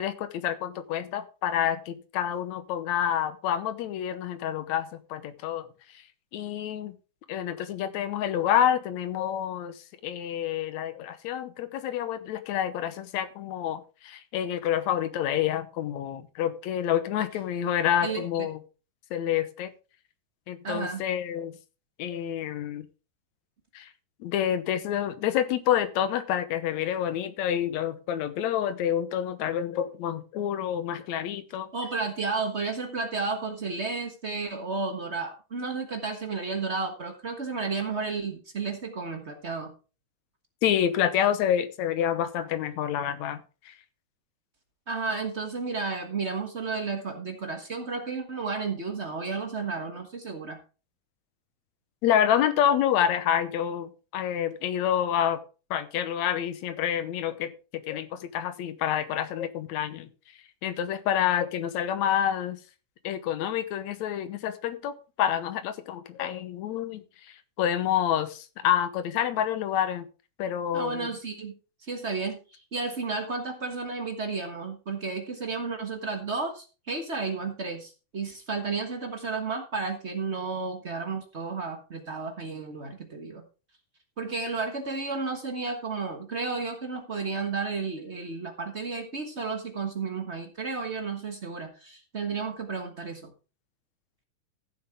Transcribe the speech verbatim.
¿Quieres cotizar cuánto cuesta para que cada uno ponga, podamos dividirnos entre los gastos, pues de todo? Y bueno, entonces ya tenemos el lugar, tenemos eh, la decoración. Creo que sería bueno la- que la decoración sea como en el color favorito de ella, como creo que la última vez que me dijo era Celeste. como celeste. Ajá. Entonces, em, de, de, ese, de ese tipo de tonos para que se mire bonito y los, con los globos, de un tono tal vez un poco más oscuro, más clarito. O plateado, podría ser plateado con celeste o dorado. No sé qué tal se miraría el dorado, pero creo que se miraría mejor el celeste con el plateado. Sí, plateado se, ve- se vería bastante mejor, la verdad. Ajá, entonces mira, miramos solo de la deco- decoración, creo que hay un lugar en Yusa, o ya lo cerraron, no estoy segura. La verdad, no en todos lugares, ah, yo eh, he ido a cualquier lugar y siempre miro que, que tienen cositas así para decoración de cumpleaños. Entonces, para que nos salga más económico en ese, en ese aspecto, para no hacerlo así como que, ay, uy, podemos ah, cotizar en varios lugares, Ah, pero bueno, sí, sí está bien. Y al final, ¿cuántas personas invitaríamos? Porque es que seríamos nosotras dos, Geisa y Iván tres. Y s- faltarían siete personas más para que no quedáramos todos apretados ahí en el lugar que te digo. Porque en el lugar que te digo no sería como, creo yo que nos podrían dar el, el- la parte V I P solo si consumimos ahí. Creo yo, no estoy segura. Tendríamos que preguntar eso.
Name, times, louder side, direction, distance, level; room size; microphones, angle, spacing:
voice 1, 0.0-5.7 6.3-6.9 7.3-9.7 10.0-18.6 19.1-19.7 20.5-21.5 22.0-22.9 23.7-23.9 24.2-31.7 40.6-43.4 43.7-43.8 52.0-55.4 55.7-57.5 57.9-60.1 60.6-62.6 63.0-70.1 70.4-71.1, left 10 dB, 70° left, 2.1 m, -28 dB
voice 2, 18.0-18.5 20.6-21.0 31.7-39.7 44.9-50.6 70.7-71.5 71.8-83.5 84.2-93.3, right 4 dB, 50° right, 0.8 m, -32 dB
15.0 x 7.5 x 3.6 m
omnidirectional pair, 3.6 m